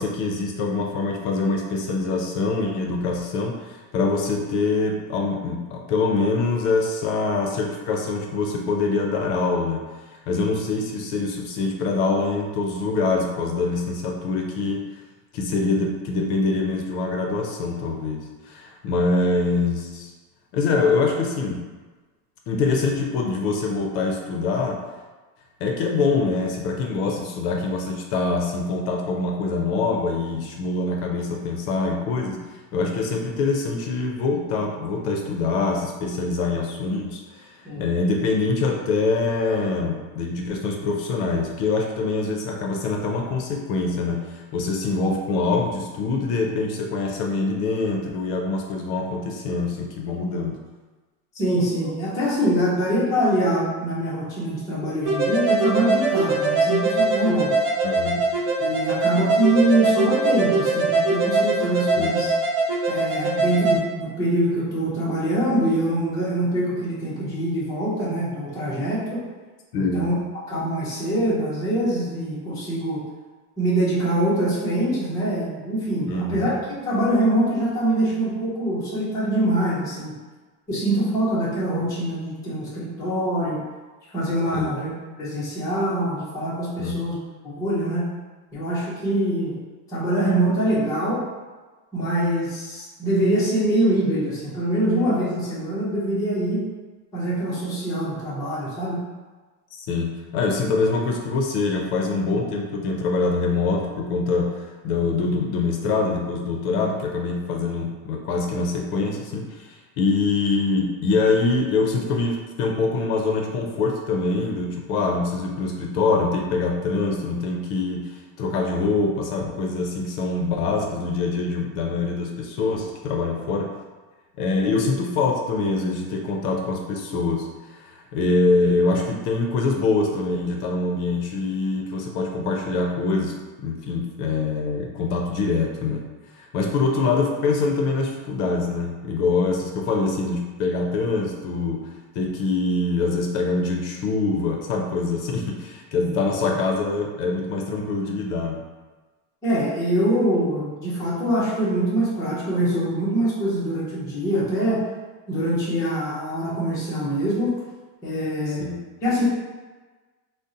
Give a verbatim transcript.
que exista alguma forma de fazer uma especialização em educação para você ter, pelo menos, essa certificação de que você poderia dar aula, né? Mas eu não sei se isso seria o suficiente para dar aula em todos os lugares, por causa da licenciatura que, que, seria, que dependeria mesmo de uma graduação, talvez. Mas, mas é, eu acho que assim, o interessante de você voltar a estudar é que é bom, né? Assim, para quem gosta de estudar, quem gosta de estar assim, em contato com alguma coisa nova e estimulando a cabeça a pensar em coisas, eu acho que é sempre interessante voltar, voltar a estudar, se especializar em assuntos, é, independente até de, de questões profissionais, porque eu acho que também às vezes acaba sendo até uma consequência, né? Você se envolve com algo de estudo e de repente você conhece alguém ali dentro e algumas coisas vão acontecendo, assim, que vão mudando. Sim, sim. Até assim, dá- daria para aliar na minha rotina de trabalho hoje em dia, eu trabalho de casa, né? Sem isso remoto. E acaba que sobra tempo, assim, porque eu consigo fazer as coisas é, dentro do período que eu estou trabalhando e eu não, ganho, eu não perco aquele tempo de ida e volta, né, do trajeto. Então, Sim. eu acabo mais cedo, às vezes, e consigo me dedicar a outras frentes, né? Enfim, apesar Uhum. que o trabalho remoto já está me deixando um pouco solitário demais, assim. Eu sinto falta daquela rotina de ter um escritório, de fazer uma Sim. reunião presencial, de falar com as pessoas Uhum. no olho, né? Eu acho que trabalhar remoto é legal, mas deveria ser meio híbrido, assim. Pelo menos uma vez na semana eu deveria ir fazer aquela social do trabalho, sabe? Sim. Ah, eu sinto a mesma coisa que você. Já faz um bom tempo que eu tenho trabalhado remoto por conta do, do, do- do mestrado, depois do doutorado, que eu acabei fazendo quase que na sequência, assim. E, e aí eu sinto que eu me fiquei um pouco numa zona de conforto também, do tipo, ah, não preciso ir para o escritório, não tem que pegar trânsito, não tem que trocar de roupa, sabe? Coisas assim que são básicas do dia a dia de- da maioria das pessoas que trabalham fora. É, e eu sinto falta também, às vezes, de ter contato com as pessoas. É, eu acho que tem coisas boas também de estar num ambiente que você pode compartilhar coisas, enfim, é, contato direto, né? Mas por outro lado, eu fico pensando também nas dificuldades, né? Igual essas que eu falei, assim, de pegar trânsito, ter que, às vezes, pegar um dia de chuva, sabe? Coisas assim, que estar na sua casa é muito mais tranquilo de lidar. É, eu de fato acho que é muito mais prático, eu resolvo muito mais coisas durante o dia, até durante a a hora comercial mesmo. É, Sim. e assim,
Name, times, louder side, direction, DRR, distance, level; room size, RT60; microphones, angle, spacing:
voice 1, 0.0-9.8 10.3-15.0 15.3-20.1 20.5-21.6 22.5-24.8 25.6-32.4 32.7-50.6 57.8-58.2 61.9-62.1 69.7-70.0 76.1-76.5 84.5-84.7 86.8-87.0 99.8-123.7 124.4-133.3 133.6-136.0 136.3-141.8 142.2-148.6 158.5-158.8, left 3 dB, 60° left, 1 dB, 0.5 m, -24 dB
voice 2, 51.3-57.5 58.6-62.3 62.9-69.2 69.8-70.1 70.5-73.0 73.6-80.1 80.7-83.6 84.1-84.9 85.2-87.2 87.4-88.0 88.5-89.6 89.9-91.2 91.9-96.7 97.1-99.0 145.9-146.1 146.5-146.6 149.4-154.8 155.3-157.5 158.0-158.7 159.0-159.2, right 1 dB, 10° left, -9 dB, 0.4 m, -24 dB
sound 1, 55.1-63.8, right 2 dB, 60° right, 1.0 m, -22 dB
2.7 x 2.0 x 3.7 m, 1.3 s
cardioid pair, 175°, 42 cm